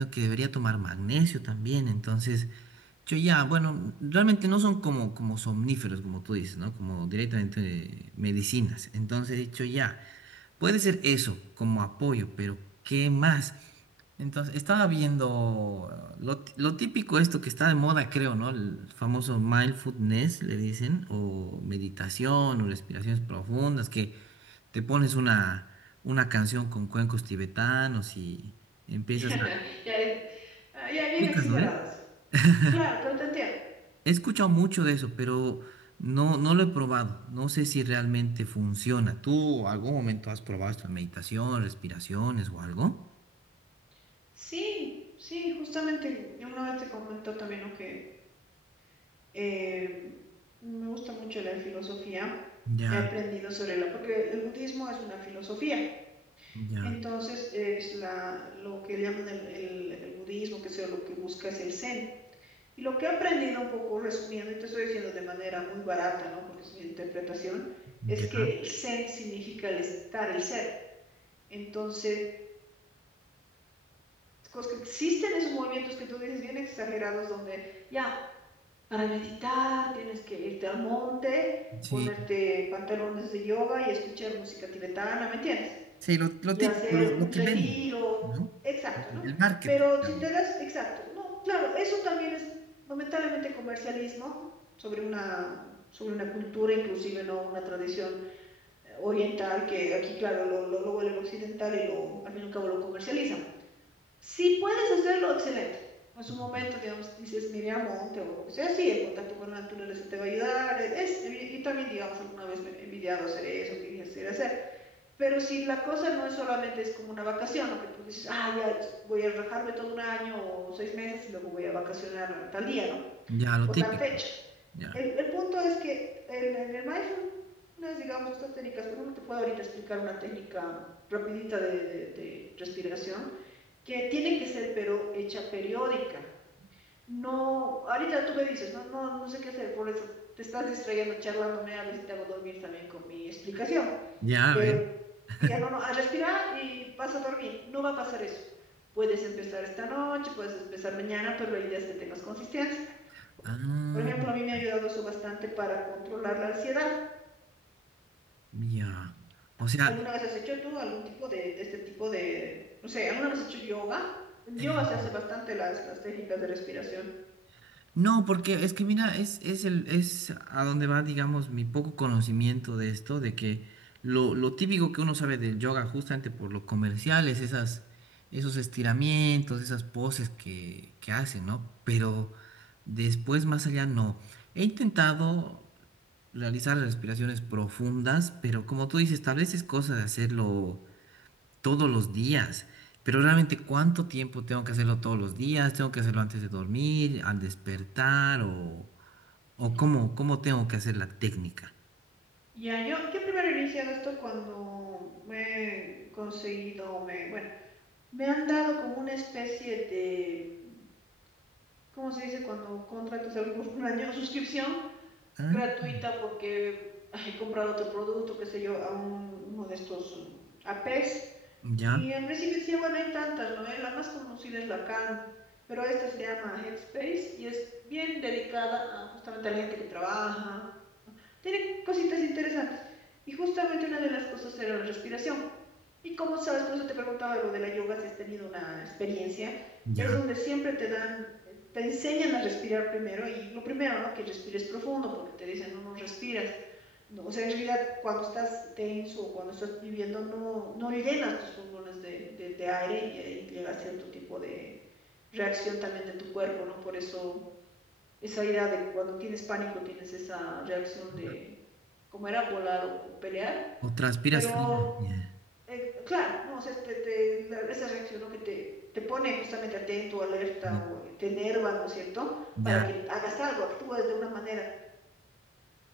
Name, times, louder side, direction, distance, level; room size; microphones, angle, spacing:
voice 1, 0.0-2.6 3.1-12.6 12.8-13.5 14.2-24.1 24.5-25.6 26.0-28.5 28.9-29.5 31.2-31.7 32.3-32.9 34.1-43.0 52.7-53.1 56.5-57.0 68.0-68.5 81.8-82.3 86.0-87.7 88.2-88.5 89.1-89.7 90.1-90.2 123.3-123.8 124.7-125.0 144.2-144.8 145.3-145.6 153.2-154.3 158.5-159.1 159.6-160.0 164.6-165.1 167.9-173.7 174.0-177.8 178.3-185.6 186.3-190.8 191.6-198.9 199.6-201.7 215.4-216.0 221.6-222.1 239.9-240.2 261.2-261.3 263.8-265.3 270.6-270.8 272.6-272.9, right 5 dB, 65° right, 0.4 m, -28 dB
voice 2, 29.1-31.9 32.7-33.6 44.4-44.9 45.2-48.0 49.3-50.1 50.6-52.3 52.9-55.8 56.4-62.0 62.4-67.6 68.1-70.7 71.5-72.2 74.5-78.1 78.9-81.5 81.9-85.7 86.5-88.2 88.6-89.2 89.7-92.5 92.9-94.3 94.8-98.5 98.8-103.4 104.2-105.8 106.2-114.9 115.2-123.0 123.3-123.4 123.7-124.3 124.9-126.0 126.3-127.2 127.8-130.8 131.1-133.6 133.9-136.3 137.1-140.1 140.4-143.9 144.5-144.8 145.4-148.4 149.0-152.8 153.9-156.9 159.9-162.5 162.8-164.0 164.5-167.1 202.5-207.5 208.1-210.8 211.9-214.8 215.5-216.9 217.1-221.2 221.9-225.2 225.7-227.6 227.8-230.7 231.2-232.9 233.3-235.4 236.2-239.6 240.0-246.8 247.1-254.7 255.3-257.4 258.2-261.6 262.1-263.6 264.3-264.8 265.7-268.7 268.9-274.6, equal, 5° right, 4.1 m, -33 dB
27.0 x 11.0 x 3.7 m
head